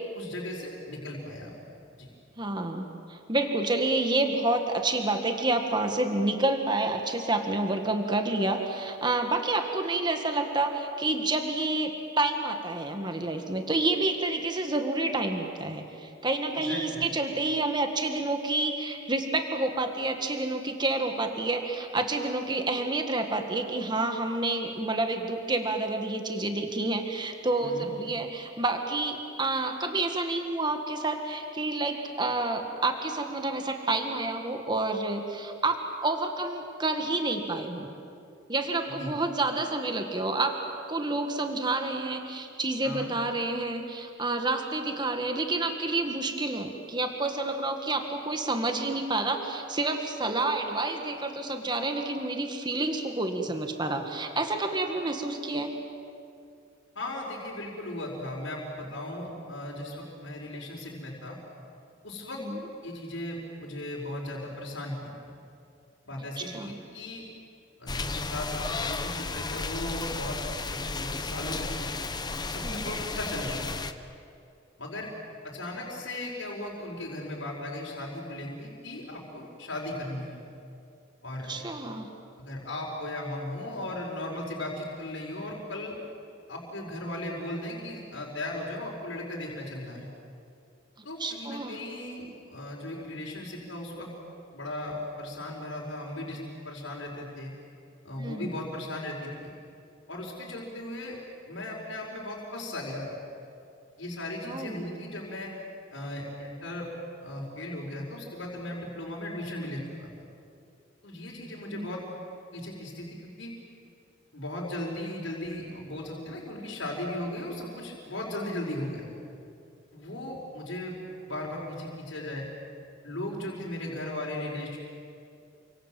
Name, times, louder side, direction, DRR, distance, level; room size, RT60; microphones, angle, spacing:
voice 1, 0.1-1.5 2.0-2.1 16.5-17.1 27.6-27.9 38.9-39.1 42.8-43.1 56.9-61.4 62.0-62.4 62.8-65.0 65.2-65.3 66.0-67.2 67.8-70.4 70.7-71.9 72.4-73.7 74.8-75.1 75.4-80.4 81.2-81.6 82.4-86.0 86.5-90.1 91.0-94.1 94.5-97.5 98.0-99.3 100.1-101.2 101.5-103.1 104.0-105.5 105.9-106.9 107.2-110.1 111.0-112.0 112.5-113.5 114.3-119.1 119.9-120.9 121.3-122.5 123.0-124.8, left 1 dB, 80° left, -3 dB, 4.8 m, -37 dB
voice 2, 2.4-37.9 38.5-40.6 40.9-55.7 62.4-62.6 66.5-66.7 72.6-72.9 81.5-82.1 91.2-91.8 98.2-98.5 104.5-104.8 111.7-111.9, right 2 dB, 25° right, 5 dB, 1.8 m, -29 dB
sound 1, 67.9-73.9, left 3 dB, 20° left, 1.0 m, -33 dB
29.0 x 25.5 x 7.7 m, 2.5 s
head